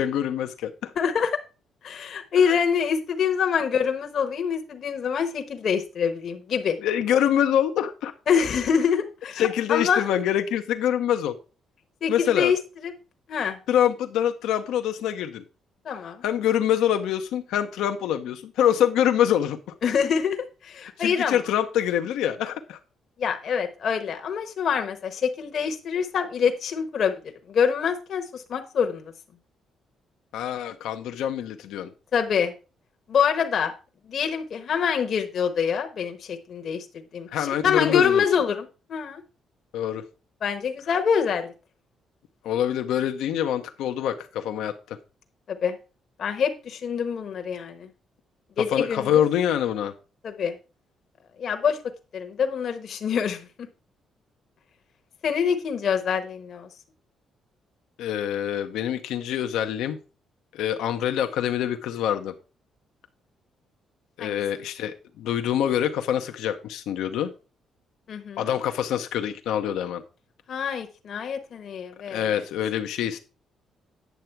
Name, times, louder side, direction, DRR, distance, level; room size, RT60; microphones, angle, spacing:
voice 1, 0.0-0.9 6.8-8.1 9.4-11.4 12.1-12.5 13.7-15.4 16.2-19.6 21.0-22.8 30.3-31.9 37.3-38.2 39.7-40.0 42.4-45.0 48.7-49.9 58.0-60.0 60.5-62.3 64.2-67.3 68.4-70.0 72.1-73.2, left 10 dB, 85° left, 6 dB, 0.7 m, -25 dB
voice 2, 0.9-1.4 1.8-6.8 8.3-10.1 12.0-12.9 13.3-13.6 15.8-16.2 19.8-21.4 23.2-27.1 27.5-29.1 32.1-32.5 33.1-33.7 34.1-36.9 37.1-39.2 40.4-41.5 45.5-45.8 46.2-47.9 48.6-49.2 50.2-50.5 51.4-51.8 52.1-53.5 55.2-56.7 64.2-64.4 68.1-68.5 70.5-72.4, left 7 dB, 60° left, 5 dB, 1.0 m, -25 dB
9.3 x 6.8 x 4.5 m, 0.34 s
cardioid pair, 90°, 0 cm